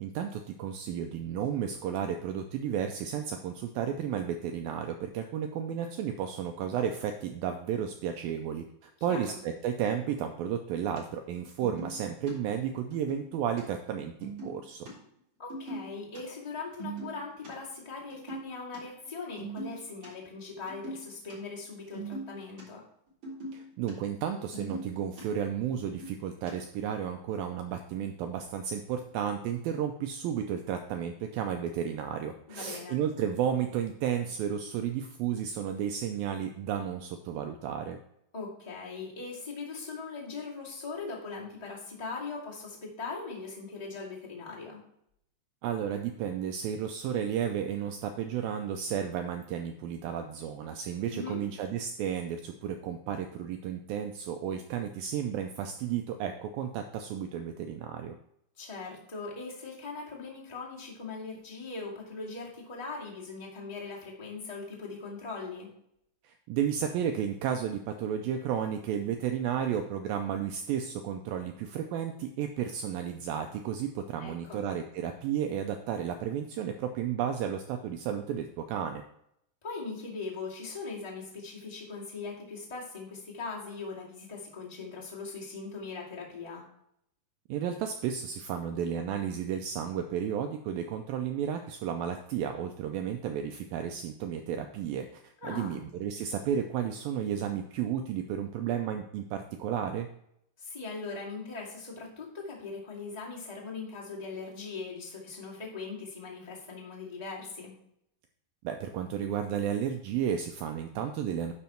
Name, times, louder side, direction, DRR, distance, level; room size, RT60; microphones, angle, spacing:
voice 1, 0.0-14.9 23.5-38.0 45.6-58.2 66.2-79.0 87.5-100.1 108.6-111.5, right 8 dB, 90° right, 6 dB, 2.0 m, -33 dB
voice 2, 9.1-9.4 15.4-22.8 32.5-33.0 38.3-44.9 51.1-51.4 58.6-65.7 74.2-74.6 79.6-86.6 95.4-95.8 100.6-107.7, left 4 dB, 15° left, -5 dB, 1.4 m, -40 dB
sound 1, 11.0-11.1 11.3-11.4 11.6-12.3 12.9-13.6 13.9-14.0 14.2-14.9 15.5-16.2 16.5-17.5 18.0-18.8 19.0-19.1 19.4-20.1 20.5-21.3 21.6-22.6 23.1-23.9 24.2-25.2 25.7-26.5, right 2 dB, 35° right, 4.4 m, -41 dB
10.5 x 5.2 x 4.4 m, 0.74 s
omnidirectional pair, 4.7 m